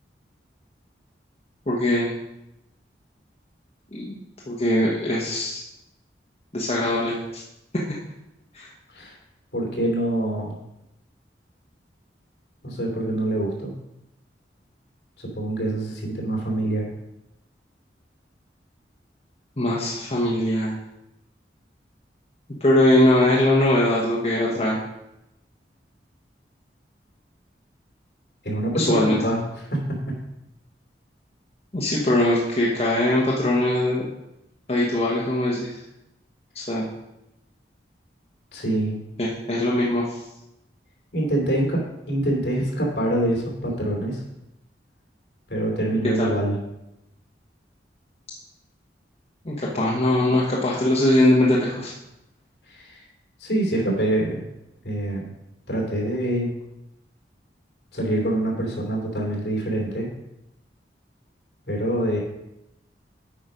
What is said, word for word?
Porque es desagradable. ¿Por qué no, no sé por qué no le gustó? Supongo que eso se siente más familiar. Más familiar. Pero no es la novedad lo que atrae, Es una persona usualmente. ocupada. Y sí, pero que cae en patrones habituales, como decís. O sea, Sí, es, es lo mismo. intenté, esca- intenté escapar de esos patrones, pero ¿Qué terminé tal? igual. Capaz no, no escapaste lo suficientemente lejos. Sí, sí escapé. eh, Traté de salir con una persona totalmente diferente, pero de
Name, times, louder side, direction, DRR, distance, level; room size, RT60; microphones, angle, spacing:
voice 1, 1.7-2.1 3.9-4.2 4.5-5.6 6.5-7.4 8.5-8.7 19.6-20.7 22.6-24.8 28.7-29.2 31.7-34.0 34.7-35.8 36.5-36.8 39.2-40.2 46.0-46.3 49.4-51.9, left 1 dB, 35° left, -4 dB, 1.1 m, -21 dB
voice 2, 9.5-10.6 12.6-13.7 15.2-16.9 28.4-29.4 29.7-29.8 38.5-39.0 41.1-41.8 42.1-44.2 45.5-46.6 52.7-53.0 53.4-54.4 54.8-55.3 55.7-56.5 57.9-60.1 61.7-62.2, right 1 dB, 65° left, -2 dB, 2.7 m, -25 dB
8.7 x 5.0 x 5.1 m, 0.88 s
head